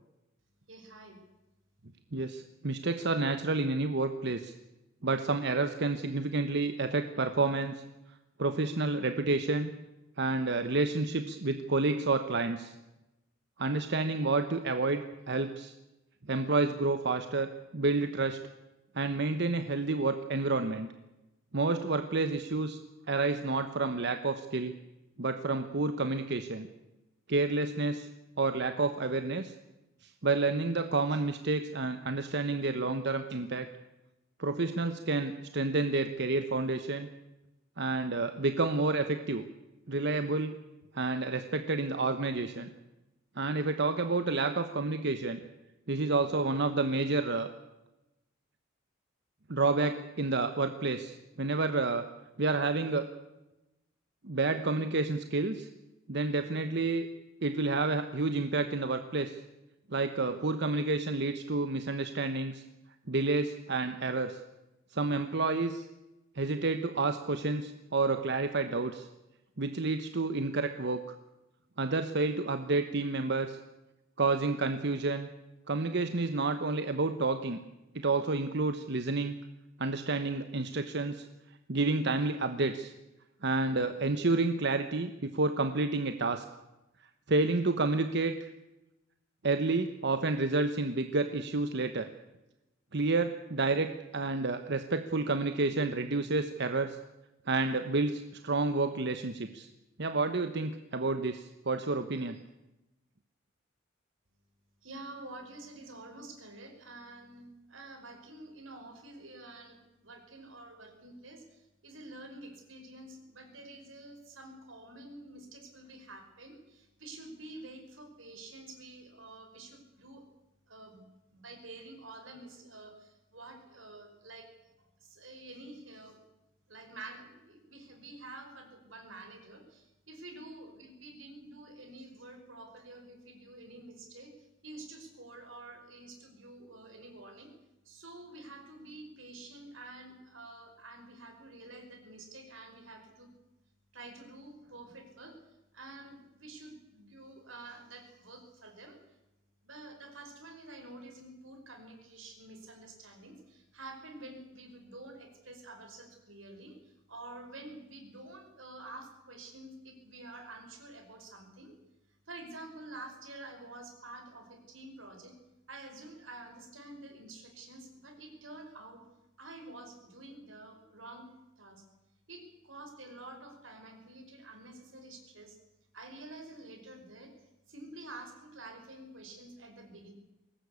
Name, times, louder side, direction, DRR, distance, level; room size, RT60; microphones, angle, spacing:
voice 1, 0.7-1.2 104.8-120.3 120.7-124.5 124.8-126.2 126.7-137.5 137.9-143.3 143.9-145.3 145.7-149.0 149.6-161.7 162.3-165.3 165.7-169.0 169.4-171.3 171.6-171.8 172.3-175.6 175.9-177.4 177.7-180.1, right 2 dB, 90° right, 5 dB, 5.3 m, -49 dB
voice 2, 2.1-4.5 5.0-7.8 8.4-9.7 10.2-12.7 13.6-15.7 16.3-18.4 18.9-20.9 21.5-22.8 23.1-24.7 25.2-26.7 27.3-28.1 28.4-29.5 30.2-33.7 34.4-37.1 37.8-39.4 39.9-40.6 40.9-42.7 43.4-45.4 45.9-47.5 49.5-52.1 52.4-53.1 54.2-55.7 56.1-57.1 57.4-59.4 59.9-62.6 63.1-64.4 64.9-65.8 66.4-69.1 69.6-71.0 71.8-73.6 74.2-75.3 75.7-77.6 77.9-79.4 79.8-81.2 81.7-82.9 83.4-86.4 87.3-88.3 89.4-92.1 92.9-97.0 97.5-99.7 100.0-102.4, right 3 dB, 60° right, 8 dB, 1.1 m, -29 dB
21.5 x 18.5 x 8.4 m, 0.97 s
head